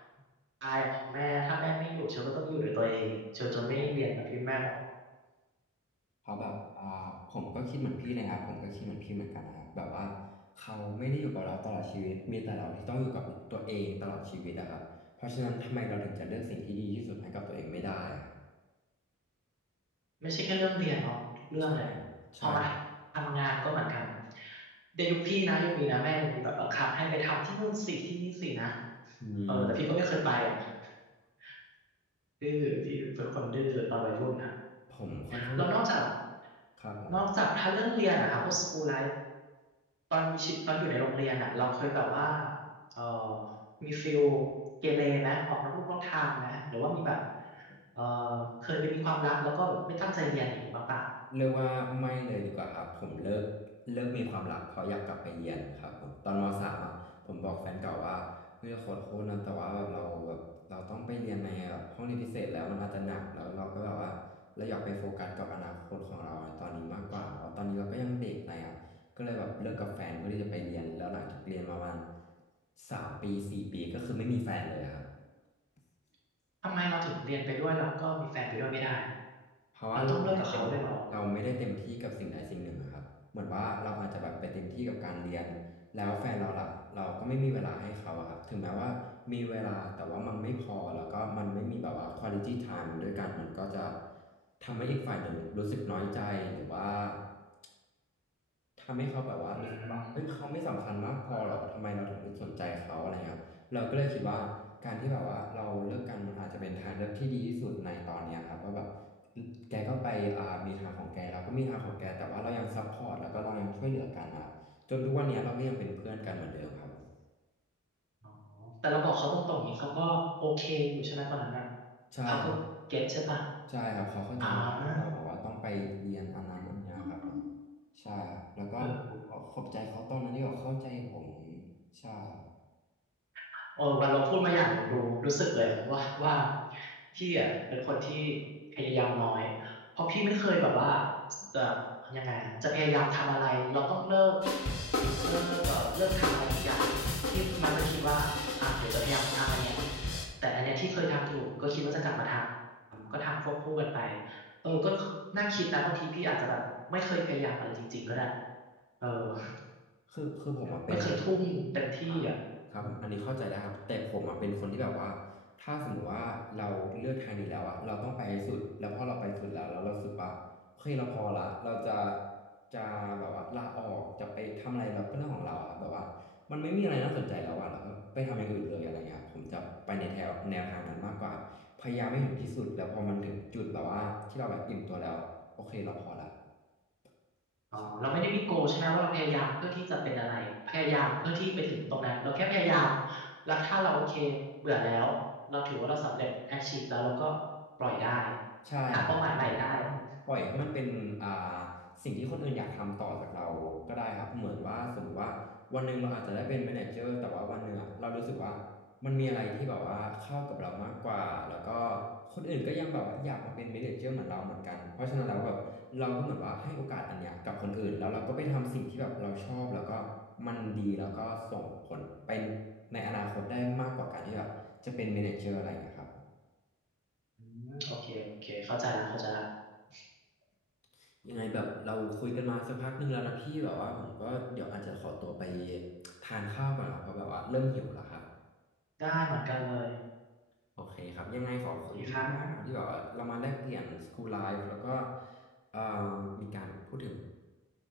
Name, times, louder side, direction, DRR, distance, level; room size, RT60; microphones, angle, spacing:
voice 1, 0.6-4.8 6.3-6.6 20.2-21.2 21.5-21.9 22.4-22.7 23.1-24.7 24.9-28.7 29.5-30.7 31.4-31.6 32.4-34.5 35.3-36.1 37.1-39.1 40.1-42.5 43.0-43.5 43.8-44.5 44.8-47.2 47.5-47.7 48.0-51.0 76.6-79.1 80.1-81.0 99.5-100.3 118.2-121.6 122.3-122.5 122.9-123.4 124.4-125.0 127.2-127.5 128.8-129.2 133.5-138.4 138.8-141.1 141.5-141.7 142.0-144.3 145.2-148.3 148.6-149.7 150.4-152.5 152.9-156.6 156.9-158.3 159.0-159.5 160.9-162.3 162.8-163.1 187.7-195.2 195.5-197.4 197.8-198.3 198.9-199.9 227.4-229.4 229.9-230.0 239.0-239.9 241.9-242.5, equal, 55° right, -4 dB, 2.4 m, -32 dB
voice 2, 6.2-10.2 10.6-14.8 15.2-18.3 21.6-22.1 22.3-22.6 29.2-29.7 34.9-35.7 36.8-37.1 47.7-47.8 51.3-53.5 53.9-57.0 57.2-60.4 60.7-64.2 64.6-68.8 69.2-72.0 72.8-75.0 79.7-80.7 81.1-83.0 83.3-85.6 85.9-89.0 89.3-94.0 94.6-97.2 98.8-103.4 103.7-104.5 104.8-108.9 109.3-114.5 114.9-117.0 122.1-122.5 123.7-127.4 127.9-128.9 129.3-131.7 131.9-132.5 144.8-144.9 160.1-161.1 162.1-162.3 162.7-165.2 165.6-170.4 170.8-172.2 172.7-176.1 176.5-185.3 185.6-186.3 198.6-199.1 199.8-200.0 200.3-205.4 205.7-208.6 209.0-212.0 212.3-215.6 215.9-220.1 220.4-222.6 222.9-224.5 224.8-226.2 231.2-235.8 236.2-238.2 240.8-245.3 245.7-247.2, left 1 dB, 35° left, 1 dB, 1.2 m, -37 dB
sound 1, 144.4-150.3, left 2 dB, 75° left, 1.3 m, -33 dB
10.5 x 5.9 x 4.0 m, 1.2 s
head